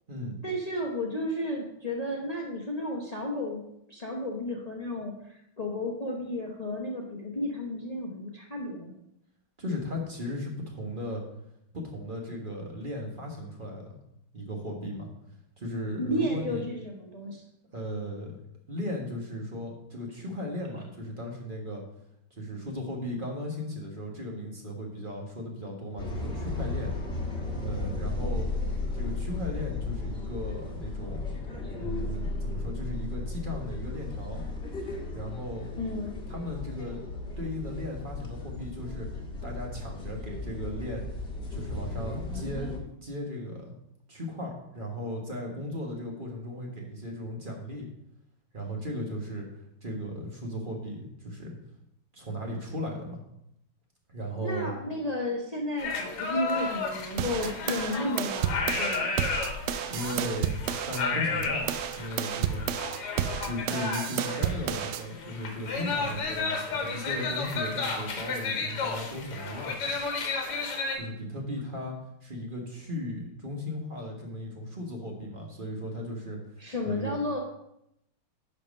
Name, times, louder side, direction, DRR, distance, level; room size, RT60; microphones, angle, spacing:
voice 1, 0.4-3.6 3.9-9.0 16.0-17.4 35.8-36.1 54.4-59.2 76.6-77.4, left 1 dB, 70° left, -1 dB, 0.3 m, -33 dB
voice 2, 9.6-11.2 11.7-14.0 14.3-15.1 15.6-16.6 17.7-18.3 18.7-21.8 22.4-26.9 27.6-28.5 28.9-31.3 31.8-34.4 35.1-35.7 36.3-37.0 37.4-39.1 39.4-41.1 41.5-42.7 43.0-43.7 44.1-47.8 48.5-49.5 49.8-51.5 52.1-53.2 54.1-54.7 59.6-60.5 60.9-62.7 63.4-70.0 70.9-77.1, equal, 25° right, 0 dB, 1.3 m, -36 dB
sound 1, 26.0-42.8, left 2 dB, 30° left, 1.6 m, -35 dB
sound 2, 55.8-71.0, left 4 dB, 90° left, 2.1 m, -33 dB
sound 3, 57.2-61.0 61.4-65.0, right 9 dB, 75° right, 1.0 m, -31 dB
10.5 x 4.9 x 5.2 m, 0.81 s
omnidirectional pair, 2.4 m